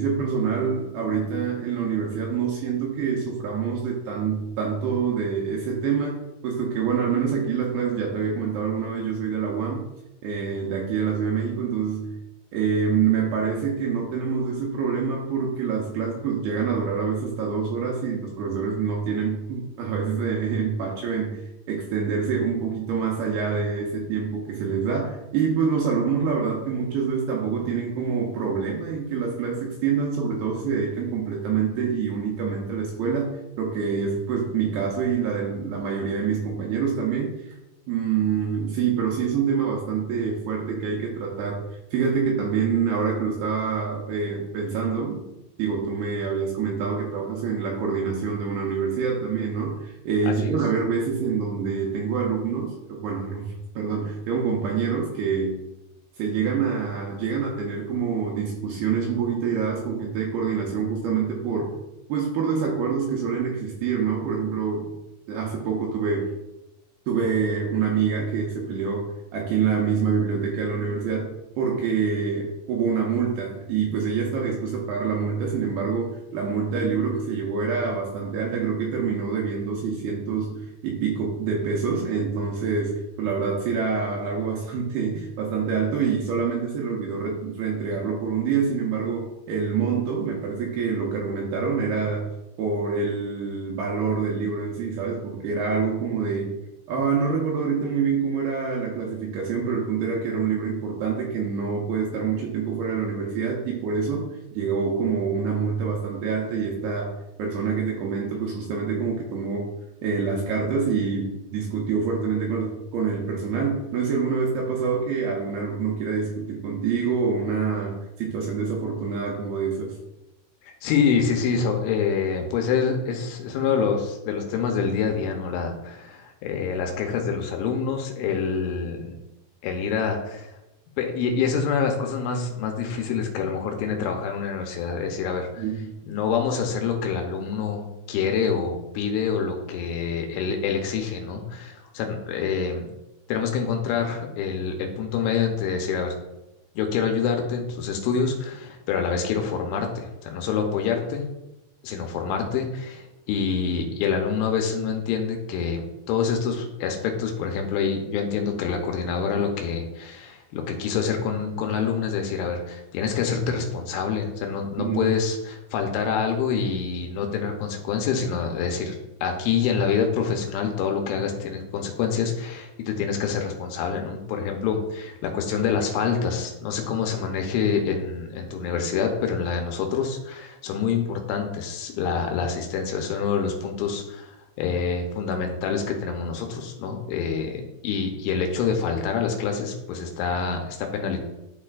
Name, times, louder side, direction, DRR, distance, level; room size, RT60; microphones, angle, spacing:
voice 1, 0.0-9.9 10.2-12.1 12.5-21.4 21.7-37.6 37.9-41.6 41.9-45.3 45.6-55.6 56.2-61.8 62.1-64.9 65.3-66.3 67.1-92.3 92.6-96.6 96.9-104.3 104.6-107.1 107.4-109.7 110.0-120.0 135.6-135.9 164.8-165.1, right 6 dB, 80° right, -1 dB, 2.3 m, -26 dB
voice 2, 50.2-50.5 120.6-129.2 129.6-130.5 131.0-135.6 136.1-142.9 143.3-146.1 146.8-151.3 151.8-191.2, left 6 dB, 85° left, 3 dB, 3.2 m, -26 dB
11.5 x 4.3 x 2.4 m, 0.94 s
omnidirectional pair, 5.4 m